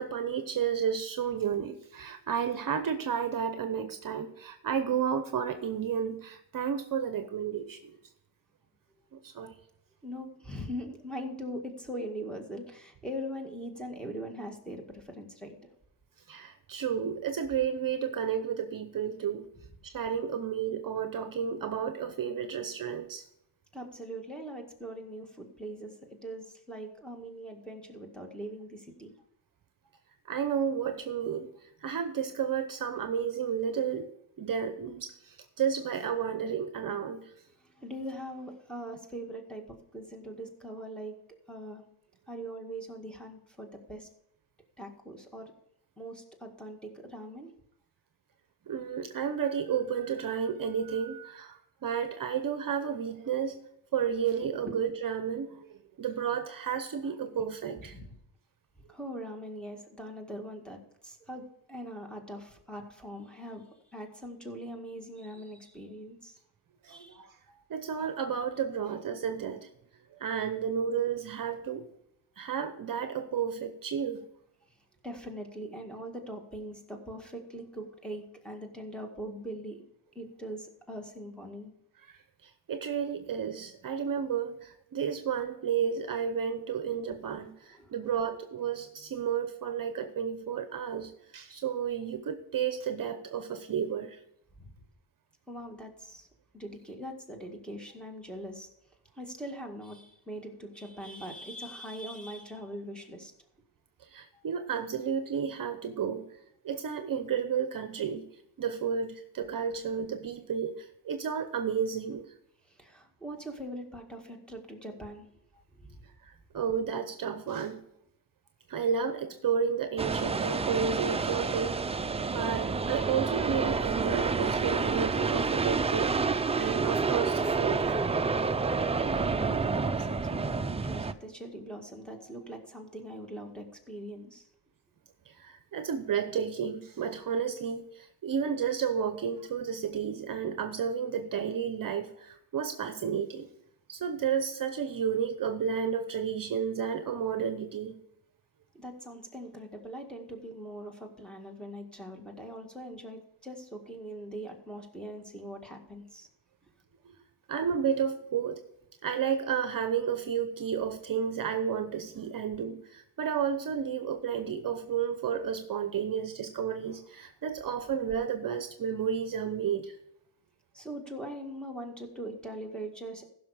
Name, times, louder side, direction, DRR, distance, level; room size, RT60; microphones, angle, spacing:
voice 1, 0.0-8.0 9.1-9.5 16.3-19.5 19.8-23.2 30.3-37.3 48.7-53.6 53.9-58.0 66.8-69.7 70.1-71.8 72.4-74.3 82.1-94.2 104.0-106.4 106.6-108.3 108.6-112.3 116.2-117.8 118.7-128.0 135.3-143.5 143.9-148.0 157.5-158.6 159.0-169.9, right 7 dB, 45° right, 9 dB, 0.8 m, -32 dB
voice 2, 10.0-15.6 23.7-29.1 37.6-41.2 41.5-41.8 42.3-44.1 44.8-45.5 46.0-47.5 54.4-54.8 57.8-58.1 58.8-66.4 66.9-67.2 75.0-79.8 80.2-81.7 86.9-87.0 87.4-88.0 94.6-94.8 95.5-96.3 96.5-98.7 99.2-103.3 112.7-115.4 115.7-116.1 129.0-134.5 148.7-156.3 170.7-173.2, equal, ahead, 0 dB, 1.9 m, -42 dB
sound 1, 120.0-131.1, right 4 dB, 15° right, 0.4 m, -29 dB
15.5 x 6.2 x 5.0 m, 0.76 s
cardioid pair, 115°, 46 cm